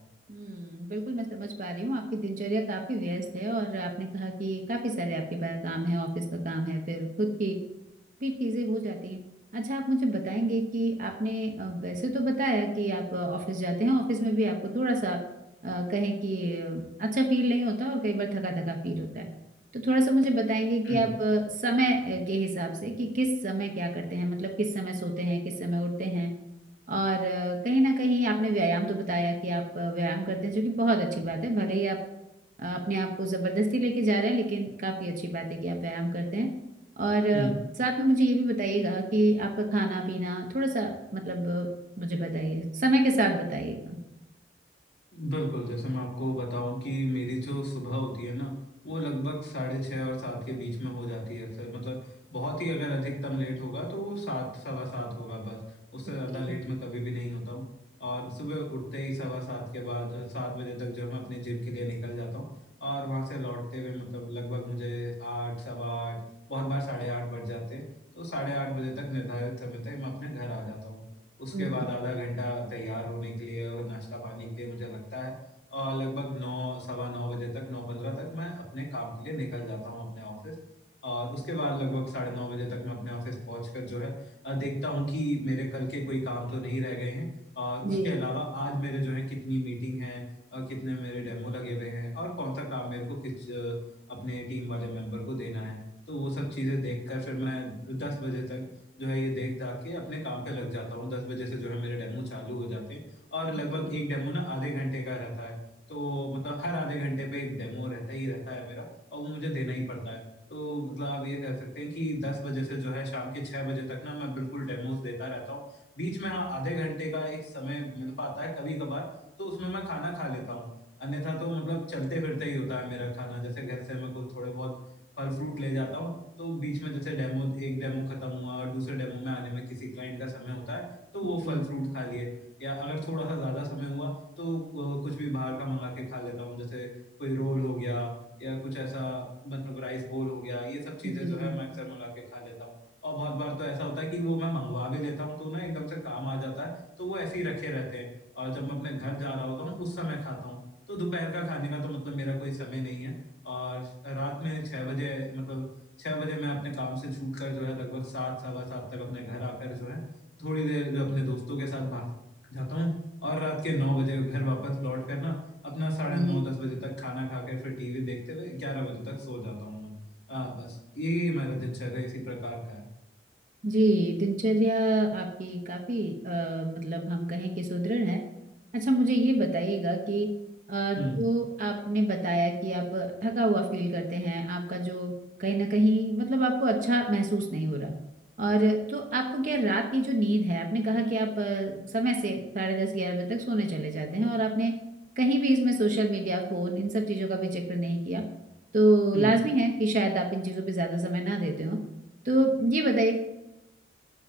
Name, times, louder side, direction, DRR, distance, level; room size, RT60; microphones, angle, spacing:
voice 1, 0.3-7.6 8.2-9.2 9.5-15.2 15.6-19.3 19.7-26.3 26.9-32.0 32.6-36.5 37.0-37.5 37.8-41.7 42.0-44.0 56.3-56.4 71.5-71.8 87.8-88.2 131.5-131.6 141.0-141.5 166.1-166.4 173.6-178.2 178.7-180.3 180.7-185.1 185.4-187.9 188.4-194.7 195.2-198.2 198.7-201.8 202.2-203.1, right 1 dB, 45° right, 3 dB, 0.9 m, -27 dB
voice 2, 45.1-48.6 48.8-55.6 55.9-57.7 58.0-62.5 62.8-66.2 66.5-67.9 68.1-71.0 71.4-75.4 75.7-80.5 81.0-84.1 84.4-87.3 87.6-90.2 90.5-93.8 94.1-95.8 96.1-98.7 99.0-103.0 103.3-105.6 105.9-108.9 109.1-110.2 110.5-115.6 116.0-119.1 119.4-120.7 121.0-124.7 125.2-126.1 126.4-130.8 131.1-132.3 132.6-136.9 137.2-138.1 138.4-142.7 143.0-146.7 147.0-148.1 148.3-150.6 150.9-153.1 153.4-155.7 156.0-160.0 160.4-162.1 162.5-162.9 163.2-169.9 170.3-172.9 180.9-181.2 199.1-199.4, equal, 70° left, 0 dB, 1.9 m, -33 dB
7.4 x 5.3 x 6.9 m, 0.90 s
head